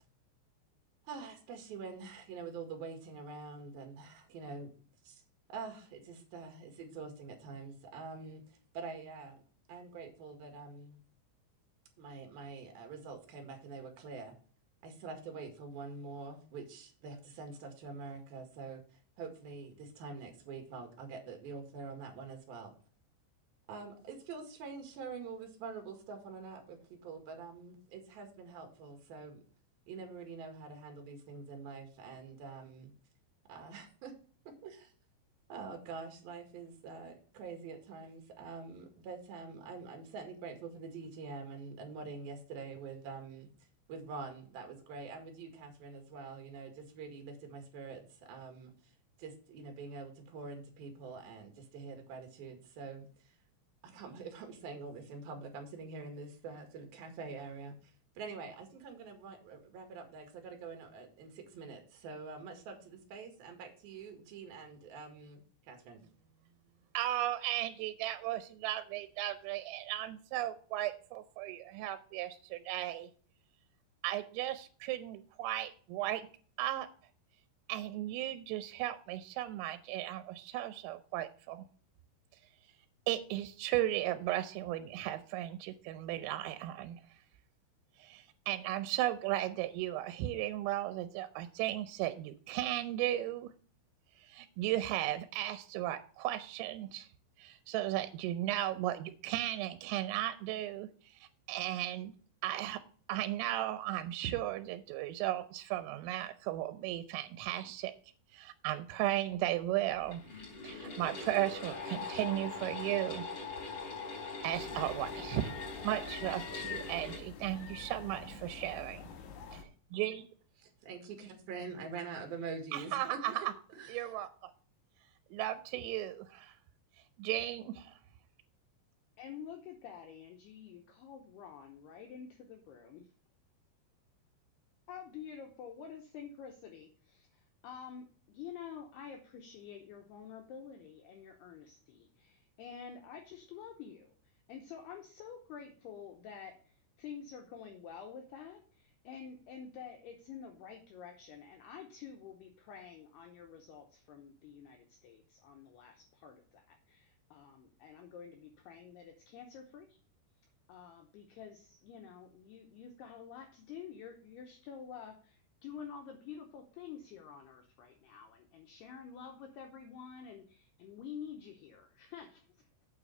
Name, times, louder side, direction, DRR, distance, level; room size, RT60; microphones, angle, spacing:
voice 1, 1.0-4.7 5.0-5.2 5.5-8.4 8.7-9.4 9.7-11.0 12.0-14.3 14.8-18.8 19.2-22.7 23.7-29.4 29.9-32.9 33.5-34.1 34.6-34.9 35.5-43.5 43.9-48.7 49.2-53.1 53.8-65.4 65.7-66.0 120.6-124.1, right 4 dB, 60° right, 4 dB, 3.1 m, -46 dB
voice 2, 66.9-73.1 74.0-76.3 76.6-76.9 77.7-81.6 83.1-87.0 88.0-93.5 94.2-97.1 97.4-102.1 102.4-102.8 103.1-107.9 108.3-110.2 110.6-113.3 114.4-115.6 115.8-119.0 119.5-119.6 119.9-120.3 122.7-123.5 123.9-124.5 125.3-126.5 127.2-128.0, right 14 dB, 90° right, 11 dB, 3.3 m, -35 dB
sound 1, 110.0-117.2, left 3 dB, 25° left, 4.1 m, -42 dB
sound 2, 114.5-119.6, left 7 dB, 70° left, 3.6 m, -46 dB
voice 3, 129.2-133.1 134.9-160.0 160.7-172.7, left 7 dB, 85° left, 5 dB, 2.3 m, -49 dB
8.6 x 4.9 x 6.6 m, 0.43 s
omnidirectional pair, 5.7 m